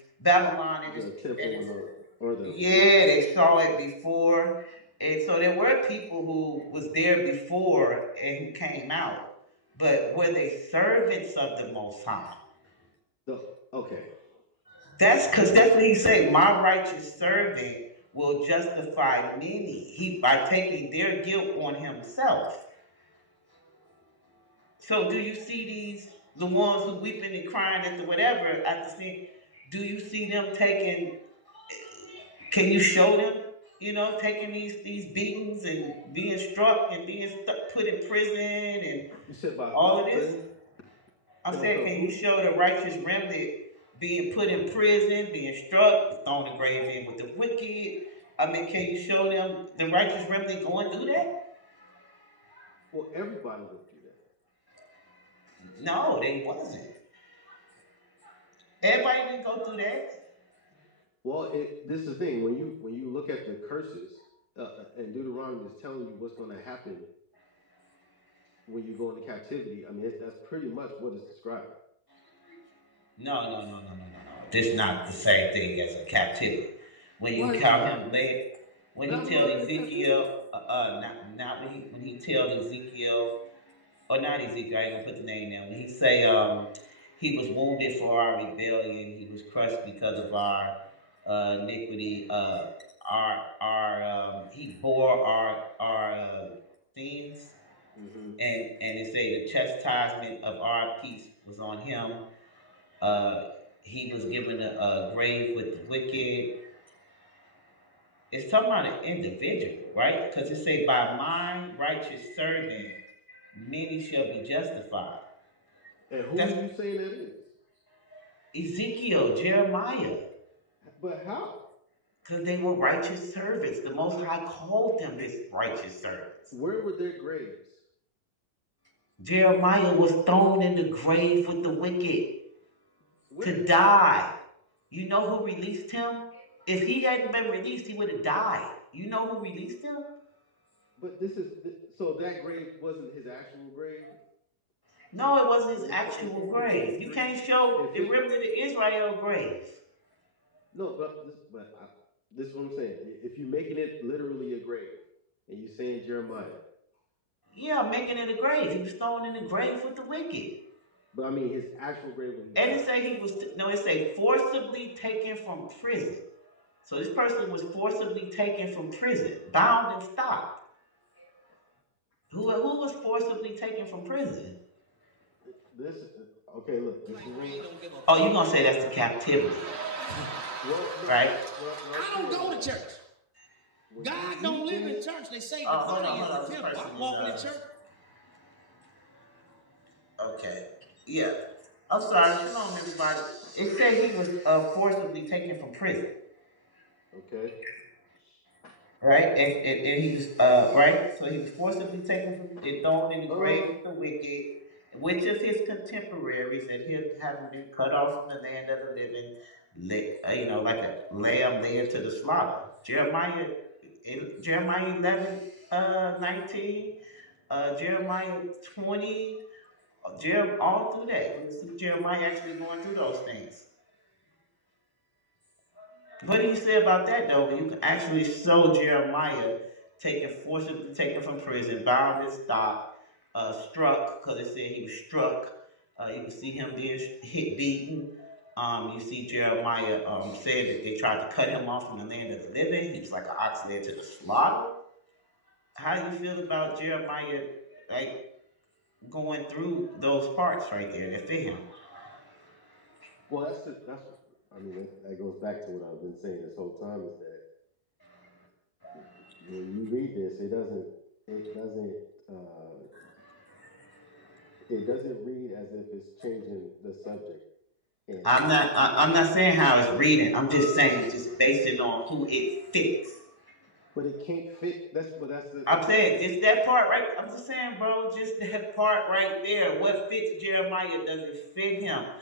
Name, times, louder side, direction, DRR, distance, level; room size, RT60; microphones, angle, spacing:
voice 1, 0.2-1.0 1.4-1.6 2.4-9.2 9.8-12.3 14.7-17.7 18.1-22.4 24.8-26.0 26.3-29.1 29.5-31.1 31.5-33.4 33.8-39.0 39.7-40.2 41.4-43.5 43.9-46.0 46.3-47.9 48.4-51.3 52.5-52.6 55.6-56.8 58.2-58.3 58.8-60.0 72.5-72.6 73.2-76.6 77.2-78.3 78.9-80.2 80.7-83.3 84.1-86.7 87.2-90.7 91.3-92.7 93.0-96.5 97.0-97.3 98.4-101.2 101.5-102.2 103.0-103.4 103.8-106.4 108.3-113.1 113.5-114.7 114.9-115.2 116.4-116.5 118.1-118.2 118.5-120.2 122.2-126.2 129.2-132.2 133.4-134.3 134.9-140.0 145.1-149.6 157.5-160.5 162.5-166.0 166.9-170.4 172.3-174.5 178.1-179.6 181.1-181.3 185.6-187.4 190.2-190.6 191.1-191.3 191.9-196.0 199.0-204.4 204.9-209.3 209.7-212.6 212.8-213.5 214.0-215.4 215.7-217.2 217.5-218.4 218.8-219.4 220.0-223.4 225.8-229.5 230.0-232.7 233.3-234.0 234.2-235.3 236.0-244.7 245.8-247.4 247.9-248.1 249.0-252.2 253.0-253.1 258.8-258.9 259.5-259.6 262.9-263.1 268.2-272.4 272.7-273.2 275.7-282.0, equal, 10° left, 2 dB, 6.8 m, -27 dB
voice 2, 0.9-1.9 2.2-2.9 12.0-12.1 13.3-13.4 13.7-14.4 15.4-15.5 39.1-40.4 40.8-40.9 41.5-42.1 52.9-54.1 60.7-60.9 61.2-64.2 64.6-67.0 68.7-71.6 77.3-78.2 79.0-80.2 94.4-94.5 98.0-98.4 112.8-112.9 116.1-117.4 120.8-121.6 126.5-127.8 133.3-133.7 141.0-144.1 145.8-147.3 147.8-148.1 150.7-151.9 152.3-155.0 155.5-156.6 159.4-159.5 161.1-162.9 175.4-177.7 180.6-182.7 183.9-184.9 193.4-193.5 197.1-197.5 198.2-198.7 199.1-199.2 202.6-202.7 203.3-203.7 221.3-221.4 253.3-254.0 254.5-257.4 258.9-259.1 259.4-260.9 261.3-262.0 262.3-262.9 264.7-267.4 268.1-268.4 274.0-275.7 276.0-276.1, left 2 dB, 70° left, 2 dB, 3.6 m, -35 dB
voice 3, 177.1-178.9 179.2-183.0 184.0-187.7, right 3 dB, 50° right, 1 dB, 3.4 m, -36 dB
27.0 x 14.0 x 8.0 m, 0.70 s
omnidirectional pair, 1.8 m